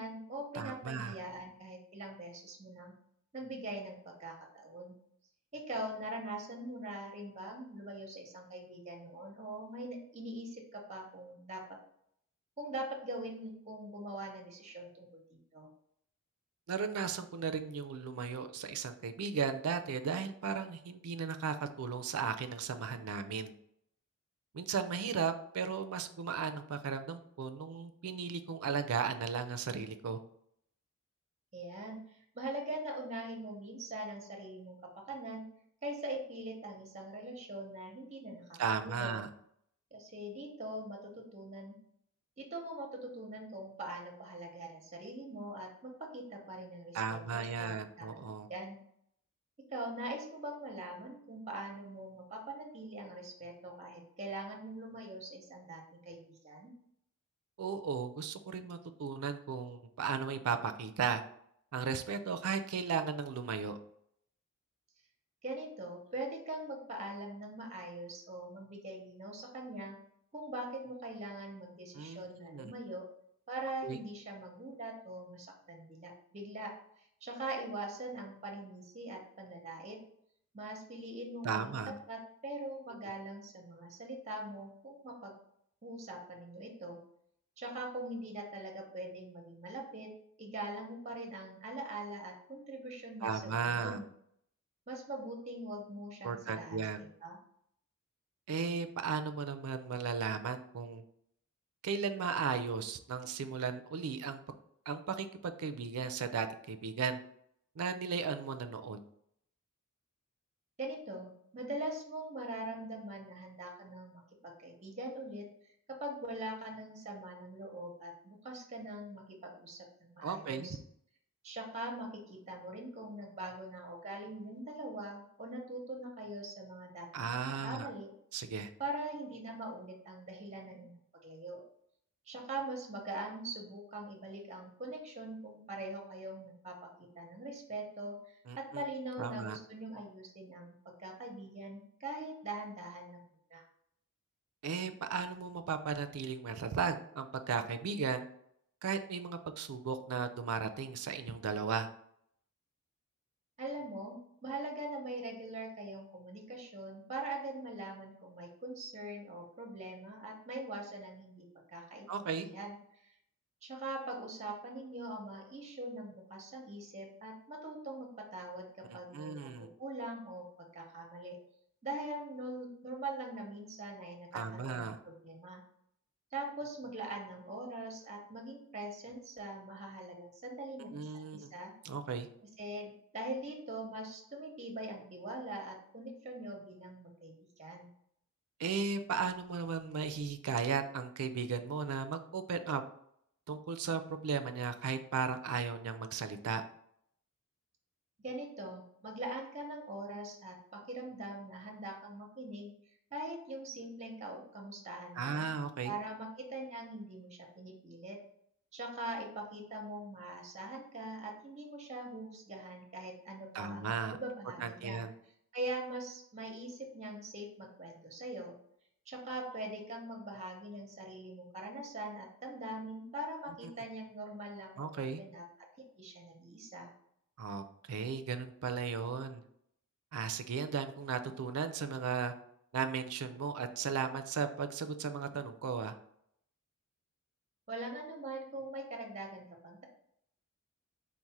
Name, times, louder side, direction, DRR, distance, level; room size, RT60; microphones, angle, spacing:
voice 1, 0.0-2.9 3.3-5.0 5.5-11.8 12.6-15.7 31.5-35.4 35.8-39.2 39.9-41.8 42.4-48.2 48.5-48.8 49.7-56.7 65.4-70.0 70.3-73.1 73.5-76.8 77.2-80.0 80.5-81.8 82.1-85.4 85.8-87.0 87.6-90.1 90.4-94.1 94.9-97.4 110.8-115.5 115.9-120.8 121.4-128.1 128.8-131.6 132.3-143.6 153.6-163.1 163.6-171.4 171.8-175.6 176.3-181.1 181.3-181.7 182.6-187.9 198.2-202.7 203.1-205.5 205.8-208.2 208.7-215.0 215.5-218.5 219.1-225.7 226.0-226.9 237.7-239.8, right 1 dB, 30° right, 2 dB, 0.8 m, -43 dB
voice 2, 0.5-1.2 16.7-23.5 24.5-30.2 38.6-39.3 46.9-48.5 57.6-61.2 61.7-63.8 71.9-72.7 73.8-74.0 81.4-81.9 93.2-94.0 96.2-97.0 98.5-101.0 101.8-104.4 104.9-107.2 107.8-109.0 120.2-120.8 127.1-127.9 128.3-128.7 138.5-138.8 139.2-139.6 144.6-148.3 148.8-151.9 162.1-162.5 168.9-169.7 174.3-175.0 180.8-181.5 181.8-182.3 188.6-192.8 193.5-196.6 205.2-205.9 213.5-214.2 214.6-215.1 224.8-225.2 227.4-229.4 230.1-232.3 232.7-236.0, right 6 dB, 85° right, 10 dB, 0.4 m, -36 dB
4.6 x 2.1 x 4.1 m, 0.70 s
head